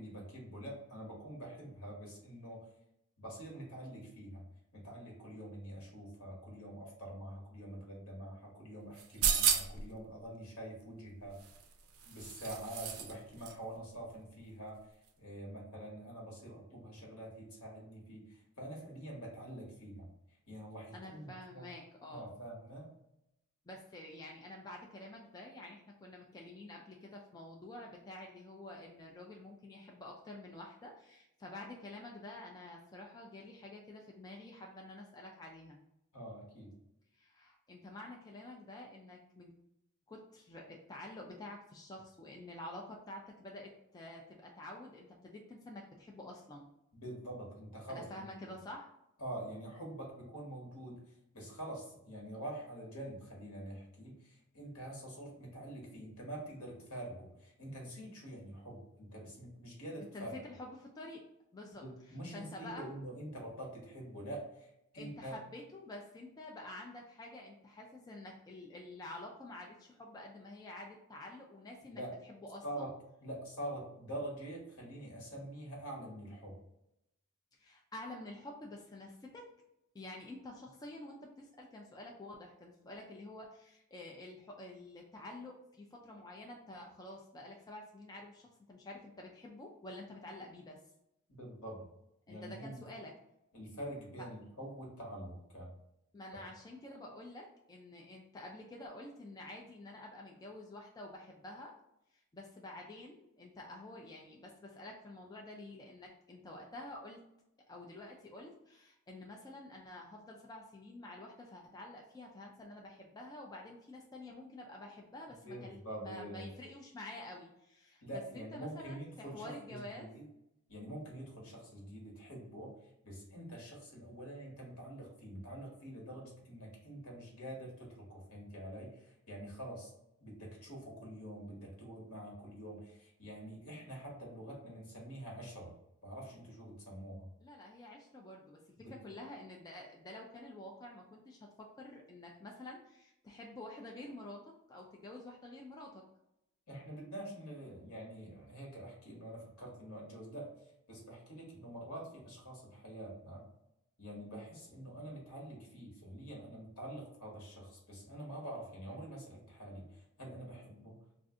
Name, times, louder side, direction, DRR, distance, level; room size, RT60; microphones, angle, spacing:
voice 1, 0.0-2.7 3.2-4.4 4.7-11.4 12.0-20.1 20.5-21.7 22.1-22.9 36.1-36.7 46.9-48.3 49.2-51.0 51.3-60.3 61.8-65.3 71.9-72.1 72.6-72.9 73.2-76.5 91.3-91.9 92.3-92.8 93.5-95.7 115.4-116.5 118.0-120.3 120.7-122.7 123.0-129.9 130.2-135.7 136.0-137.3 138.8-139.1 146.7-153.4 154.0-161.0, right 1 dB, 70° left, -2 dB, 1.2 m, -46 dB
sound 1, 9.0-9.9 11.4-13.1 13.4-13.5, right 7 dB, 70° right, 0.4 m, -33 dB
voice 2, 20.9-22.3 23.7-35.8 37.1-39.5 40.1-46.7 47.9-48.9 59.8-61.2 61.5-62.9 65.0-72.0 72.3-72.9 77.5-79.4 79.9-90.8 92.3-93.1 96.1-101.7 102.1-107.2 107.7-120.1 137.4-138.6 138.9-146.0, left 1 dB, 15° left, 0 dB, 0.3 m, -49 dB
2.5 x 2.4 x 3.6 m, 0.83 s
head